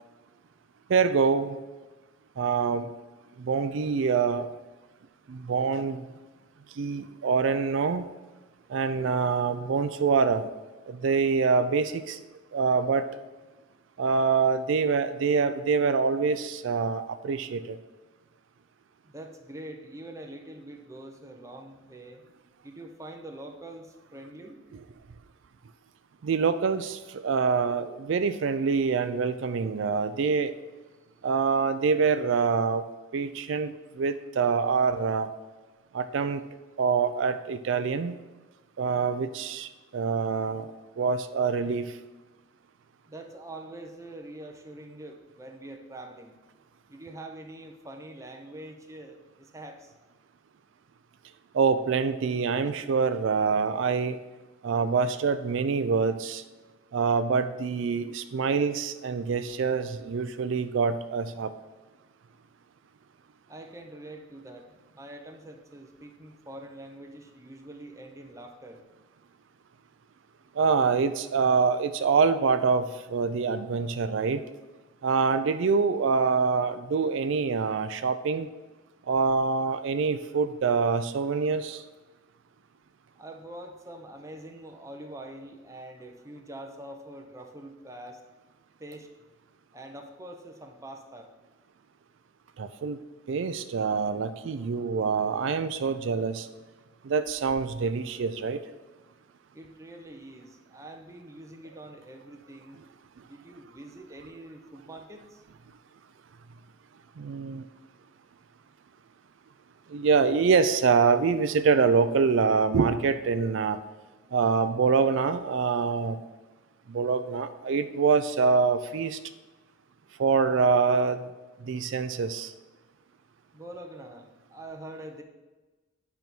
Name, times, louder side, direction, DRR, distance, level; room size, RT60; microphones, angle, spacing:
voice 1, 0.9-1.6 2.4-2.9 3.4-4.5 5.3-6.0 6.7-8.1 8.7-10.5 10.9-12.2 12.5-13.1 14.0-17.8 26.2-30.6 31.2-32.8 33.1-35.3 35.9-36.4 36.8-38.2 38.8-42.0 51.5-54.2 54.6-56.4 56.9-61.5 70.5-74.4 75.0-78.5 79.1-81.8 92.6-93.0 93.3-96.5 97.0-98.6 107.2-107.6 109.9-113.8 114.3-116.2 116.9-119.2 120.2-121.3 121.6-122.5, right 5 dB, 75° right, 11 dB, 0.4 m, -25 dB
voice 2, 19.0-22.2 22.6-24.6 43.1-46.3 46.9-49.9 63.5-68.8 83.2-88.2 88.8-89.1 89.7-91.3 99.5-102.8 103.3-105.4 123.5-125.2, right 1 dB, 15° right, 3 dB, 0.7 m, -44 dB
9.2 x 3.5 x 6.0 m, 1.2 s
head